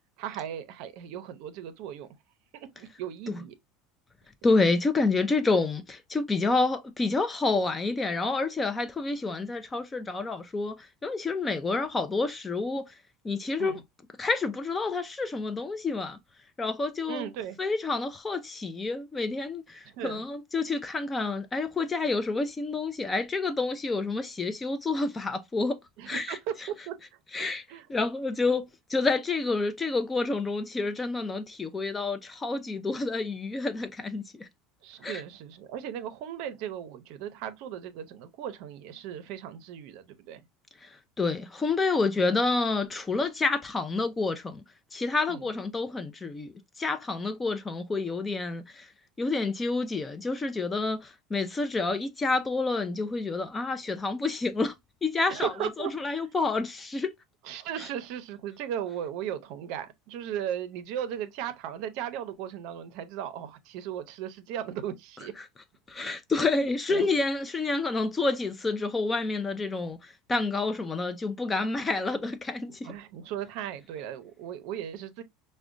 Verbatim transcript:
它还还有很多这个作用，有意义。对，就感觉这种就比较比较好玩一点，然后而且还特别喜欢在超市找找说因为其实美国人好多食物，你其实嗯。开始不知道它是什么东西嘛，然后嗯，就对。非常地好奇，每天可是。能就去看看，哎，货架有什么新东西，哎，这个东西有什么邪修做法不？然后就就在这个这个过程中，其实真的能体会到超级多的愉悦的感觉。是是是，而且那个烘焙这个我觉得它做的这个整个过程也是非常治愈的，对不对？对，烘焙我觉得除了加糖的过程，其它的嗯。过程都很治愈。加糖的过程会有点有点纠结，就是觉得每次只要一加多了，你就会觉得，啊，血糖不行了，一加少了做出来又不好吃。是是是是是，这个我我有同感。就是你只有这个加糖，在加料的过程当中，你才知道，哦，其实我吃的是这样的东西。对，瞬间瞬间可能做几次之后，外面的这种蛋糕什么的就不敢买了的感觉。哎，你说的太对了，我我也是自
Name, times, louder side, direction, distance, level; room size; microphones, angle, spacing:
voice 1, 0.2-2.1 2.5-3.5 13.6-13.8 17.1-17.6 19.9-20.2 26.0-26.9 27.4-27.9 34.8-40.4 45.3-45.5 55.3-56.2 57.4-65.3 66.0-67.1 72.8-75.2, right 10 dB, 60° right, 0.5 m, -37 dB
voice 2, 4.4-12.9 13.2-13.8 14.2-16.2 16.6-17.3 17.6-25.8 26.1-26.4 27.3-27.6 27.9-34.5 35.0-35.2 40.8-44.6 44.9-46.5 46.8-48.9 49.2-54.7 55.0-57.1 65.9-72.9, left 3 dB, 15° left, 0.3 m, -29 dB
4.8 x 2.1 x 2.4 m
supercardioid pair, 150°, 0 cm